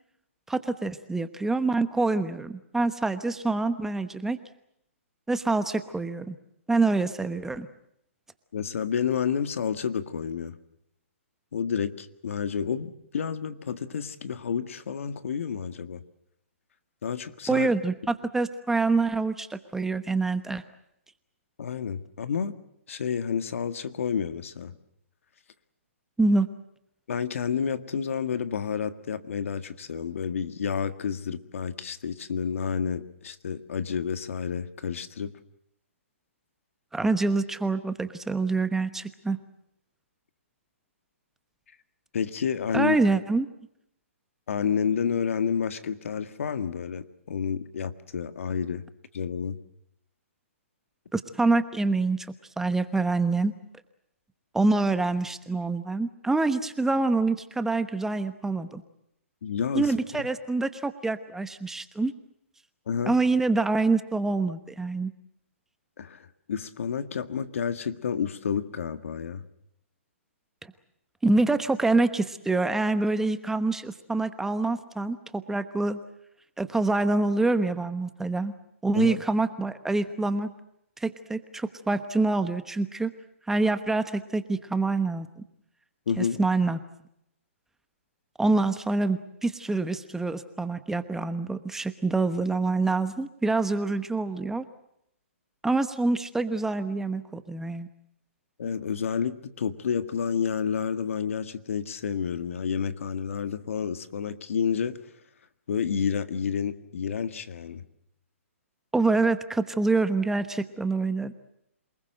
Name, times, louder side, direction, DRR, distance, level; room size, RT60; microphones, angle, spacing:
voice 1, 0.5-4.4 5.3-6.4 6.7-7.7 17.5-20.6 26.2-26.5 36.9-39.4 42.7-43.5 51.1-52.3 52.6-53.5 54.5-58.8 59.7-62.1 63.1-65.1 71.2-76.0 76.6-78.5 78.8-80.5 81.0-83.1 83.5-85.3 86.2-86.8 88.4-94.6 95.6-97.9 108.9-111.5, right 3 dB, 5° right, 11 dB, 1.1 m, -26 dB
voice 2, 8.5-10.6 11.5-16.0 17.0-17.7 21.6-22.6 22.9-24.8 27.1-35.3 42.1-43.0 44.5-48.8 49.1-49.6 59.4-59.9 62.9-63.2 66.0-69.4 78.9-79.2 86.1-86.4 98.6-105.0 105.7-107.8, left 7 dB, 70° left, 11 dB, 1.8 m, -30 dB
28.0 x 20.0 x 7.8 m, 0.76 s
hypercardioid pair, 140°, 7 cm